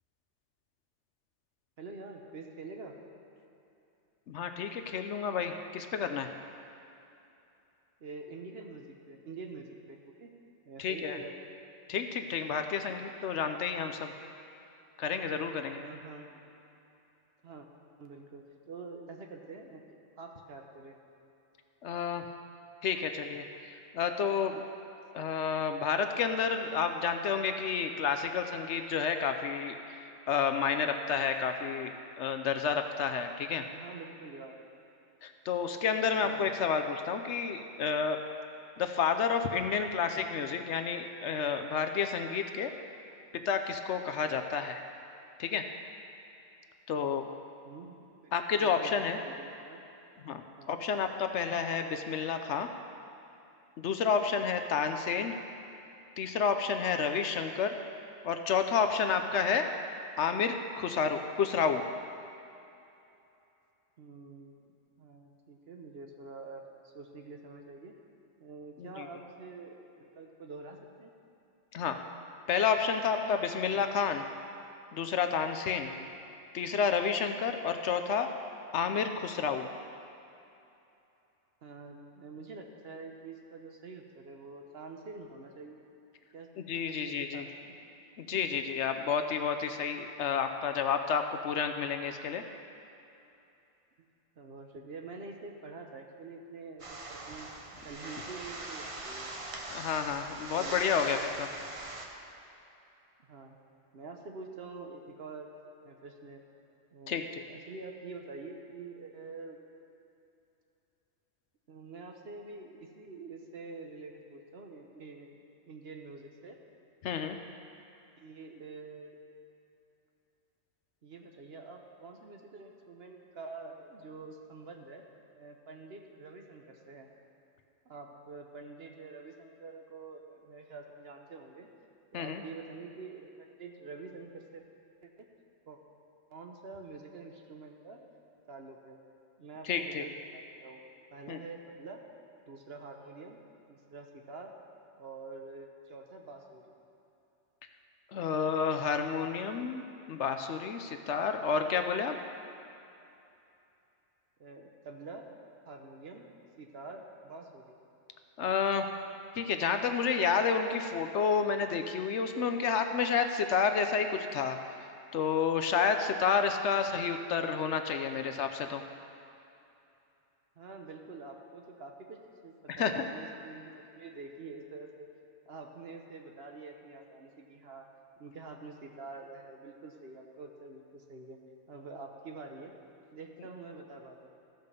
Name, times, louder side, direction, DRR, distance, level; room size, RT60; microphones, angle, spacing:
voice 1, 1.8-3.0 8.0-10.3 10.7-11.3 12.9-13.0 15.8-16.5 17.4-17.7 18.0-21.0 33.5-34.6 36.2-36.8 47.6-48.3 48.6-49.8 50.6-50.8 55.2-55.3 64.0-67.9 68.4-71.1 73.7-73.8 75.9-76.1 81.6-85.8 86.3-86.5 86.8-87.8 94.4-97.5 97.8-99.3 100.5-101.2 103.3-103.6 103.9-105.5 105.8-106.4 106.9-109.6 111.7-115.3 115.6-116.6 118.2-119.2 121.0-125.0 125.4-127.1 127.9-131.7 132.1-134.6 135.0-135.3 135.7-135.8 136.3-138.0 138.5-139.0 139.4-140.8 141.1-142.0 142.5-143.4 143.7-144.5 145.0-146.6 154.4-155.3 155.7-156.3 156.6-157.7 170.6-175.1 175.5-177.9 178.2-181.4 181.7-182.7 183.1-184.3, right 3 dB, 55° right, 3 dB, 1.1 m, -46 dB
voice 2, 4.3-6.3 10.8-11.2 11.9-14.1 15.0-15.8 21.8-22.2 22.8-24.6 25.1-33.6 35.2-38.2 38.8-42.7 43.3-44.8 45.4-45.7 46.9-47.3 48.3-49.2 50.2-52.7 53.8-55.3 56.2-57.8 58.2-59.7 60.2-61.8 68.8-69.1 71.7-72.0 72.5-74.2 74.9-75.9 76.5-78.3 78.7-79.7 86.6-87.4 88.2-92.4 99.7-101.5 107.1-107.4 117.0-117.4 132.1-132.4 139.6-140.0 141.3-141.4 148.1-152.2 158.4-158.9 159.4-164.6 165.1-168.8 172.7-173.1, left 6 dB, 70° left, 7 dB, 0.9 m, -30 dB
sound 1, 96.8-102.1, right 2 dB, 30° right, 0.8 m, -41 dB
14.5 x 5.2 x 6.7 m, 2.8 s
omnidirectional pair, 1.3 m